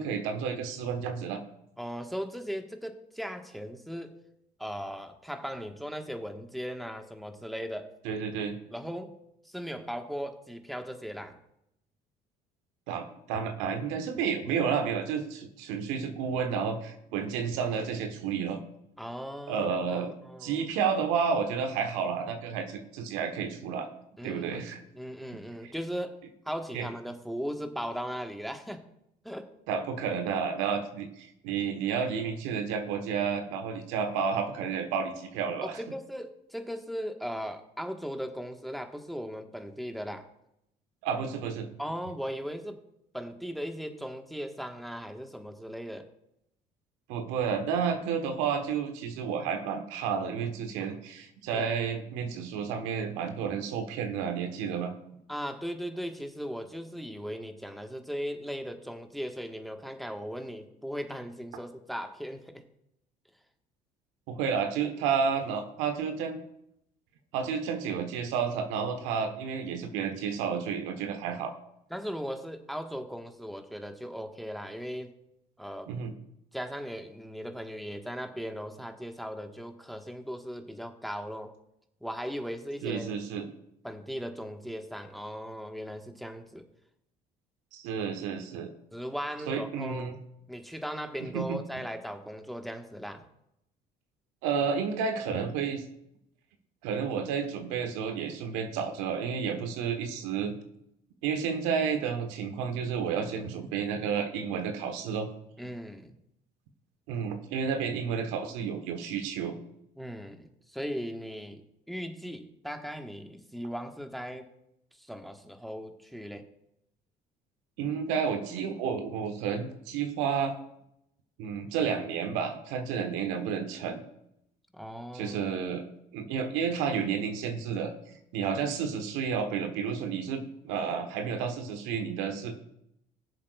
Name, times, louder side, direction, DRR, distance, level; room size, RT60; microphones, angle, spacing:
voice 1, 0.0-1.4 8.0-8.5 12.9-18.6 19.5-20.1 20.4-23.9 24.2-24.8 25.6-25.7 26.7-26.9 29.7-35.8 41.0-41.7 47.1-54.9 64.3-66.4 67.3-71.5 75.9-76.1 82.8-83.5 87.7-88.7 89.5-90.2 91.3-91.6 94.4-95.8 96.8-100.5 101.2-105.3 107.1-109.5 117.8-120.5 121.4-124.0 125.1-125.8 126.1-132.6, right 6 dB, 75° right, 6 dB, 1.2 m, -31 dB
voice 2, 1.8-4.2 4.6-7.9 8.7-9.2 9.4-11.4 19.0-20.6 24.2-24.7 24.9-28.9 29.2-29.5 35.6-40.3 41.8-42.8 43.1-46.1 51.5-51.7 55.3-62.6 71.0-71.2 71.9-75.1 75.6-75.9 76.5-81.5 82.0-83.2 83.8-86.7 88.9-90.2 90.5-93.3 105.6-106.2 110.0-114.5 115.0-116.4 124.7-125.4, equal, ahead, 5 dB, 1.4 m, -38 dB
21.0 x 7.3 x 2.4 m, 0.78 s
hypercardioid pair, 60°, 21 cm